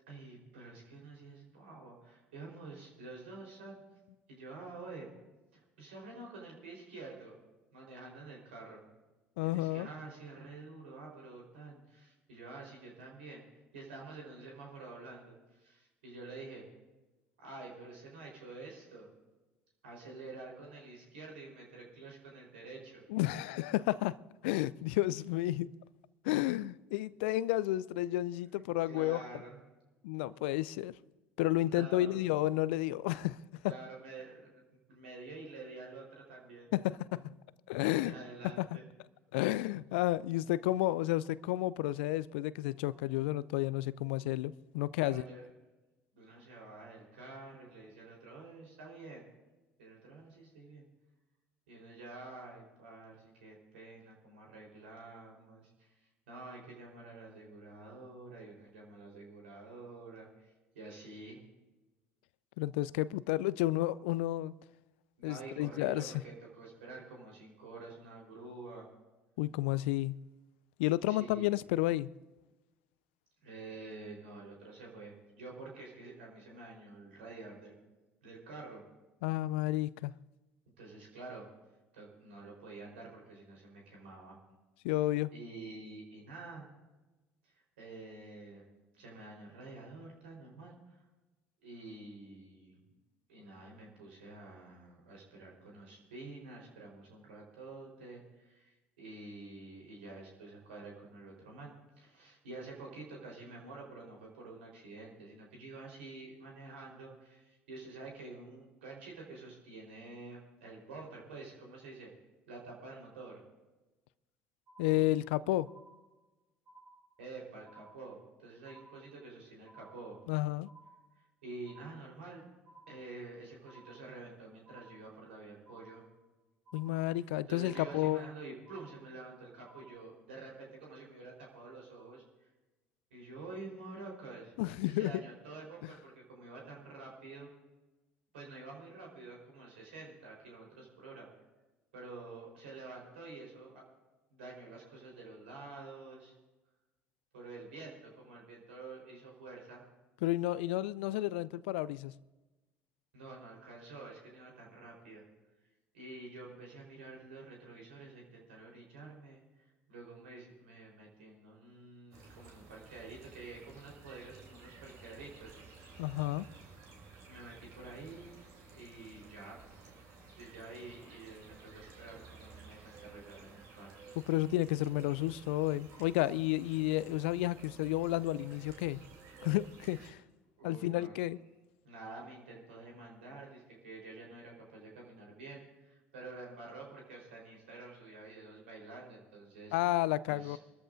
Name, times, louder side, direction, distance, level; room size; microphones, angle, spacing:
voice 1, 0.1-3.8 4.3-5.1 5.5-7.3 7.7-8.8 9.4-13.4 13.7-16.6 17.4-19.1 19.8-23.0 26.3-26.4 28.9-29.6 31.6-32.2 33.6-34.6 34.9-36.7 37.8-38.8 45.0-45.4 46.1-49.2 49.8-50.8 51.7-61.4 65.2-68.9 71.1-71.6 73.4-77.7 78.2-78.8 80.8-81.5 81.9-84.4 85.3-86.7 87.4-88.6 89.0-91.0 91.6-92.7 93.3-112.1 112.5-113.4 117.2-120.2 121.4-122.5 122.9-126.0 127.5-132.5 133.1-134.5 134.8-137.5 138.3-141.3 141.9-143.8 144.3-146.3 147.3-149.9 153.1-155.2 155.9-165.5 167.3-168.3 168.7-169.6 170.4-173.9 180.6-181.2 181.8-189.8 190.3-190.6, right 3 dB, 75° right, 3.9 m, -49 dB
voice 2, 9.4-9.9 23.1-24.2 24.4-25.7 26.2-29.2 30.0-30.9 31.4-33.4 33.6-33.7 36.7-37.3 37.7-38.1 38.7-38.8 39.3-45.2 62.6-64.5 65.2-66.1 69.4-70.2 70.8-72.1 79.2-80.1 84.8-85.3 114.8-115.7 120.3-120.7 126.7-128.2 134.6-135.1 150.2-152.1 166.0-166.5 174.3-179.0 179.4-180.2 180.6-181.4 189.7-190.6, left 16 dB, 70° left, 0.3 m, -31 dB
sound 1, 114.7-115.3 115.7-116.3 116.7-117.3 117.7-118.3 118.7-119.3 119.7-120.3 120.7-121.3 121.7-122.3 122.7-123.3 123.7-124.3 124.7-125.3 125.7-126.3 126.7-127.3 127.7-128.3 128.7-129.3 129.7-129.9, right 3 dB, 30° right, 5.4 m, -58 dB
sound 2, 162.1-180.1, right 4 dB, 60° right, 3.1 m, -54 dB
25.5 x 13.5 x 2.6 m
figure-of-eight pair, 60°, 6 cm